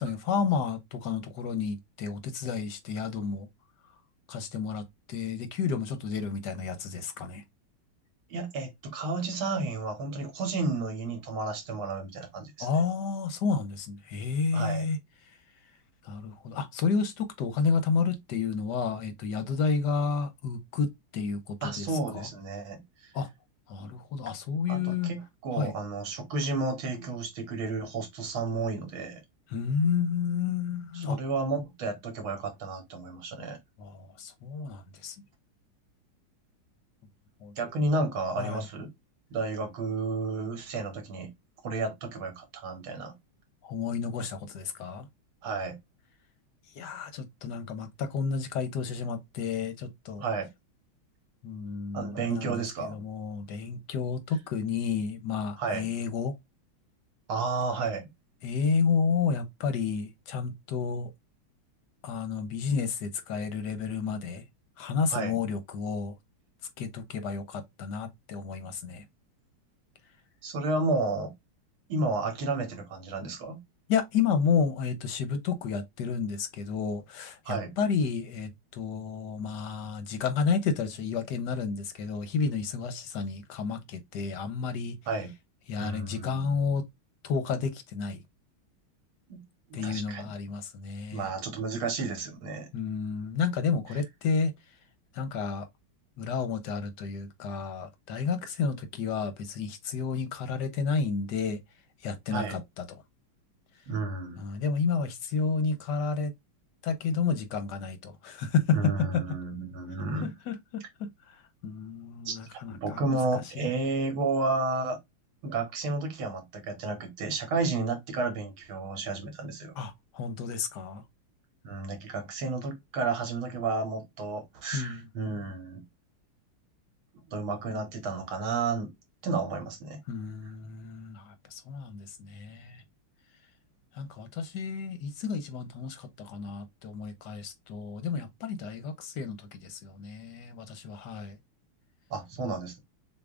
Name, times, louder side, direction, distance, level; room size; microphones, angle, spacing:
voice 1, 0.0-3.5 4.3-7.4 12.6-15.0 15.2-15.4 16.0-22.3 23.1-23.3 23.7-25.1 25.5-25.7 29.5-31.2 33.8-35.2 37.4-37.5 38.4-38.7 43.6-45.1 46.7-50.2 51.4-56.4 58.4-61.1 62.0-64.4 64.8-66.2 66.8-69.0 73.9-85.0 85.7-86.9 87.2-88.2 89.7-91.3 92.7-94.5 95.1-95.7 96.2-101.6 102.0-103.0 104.4-106.3 106.8-108.8 109.1-109.2 110.2-113.2 113.6-113.7 119.8-121.0 124.7-125.1 130.1-132.8 133.9-141.4, left 5 dB, 65° left, 1.1 m, -31 dB
voice 2, 8.3-12.7 14.5-14.9 21.6-23.1 23.8-23.9 24.7-29.2 30.9-33.6 37.6-38.9 39.3-41.3 41.6-43.2 45.4-45.8 50.2-50.5 51.9-53.0 55.6-55.9 57.3-58.1 65.1-65.4 70.4-71.3 71.9-73.6 77.5-77.8 85.1-85.3 85.8-86.8 89.3-89.4 89.7-90.3 91.1-92.7 102.3-102.6 103.9-104.4 108.7-110.3 112.3-115.0 115.4-119.7 121.6-125.8 127.3-128.9 129.2-130.0 142.1-142.8, right 3 dB, 75° right, 2.1 m, -32 dB
6.7 x 2.5 x 2.3 m
omnidirectional pair, 2.4 m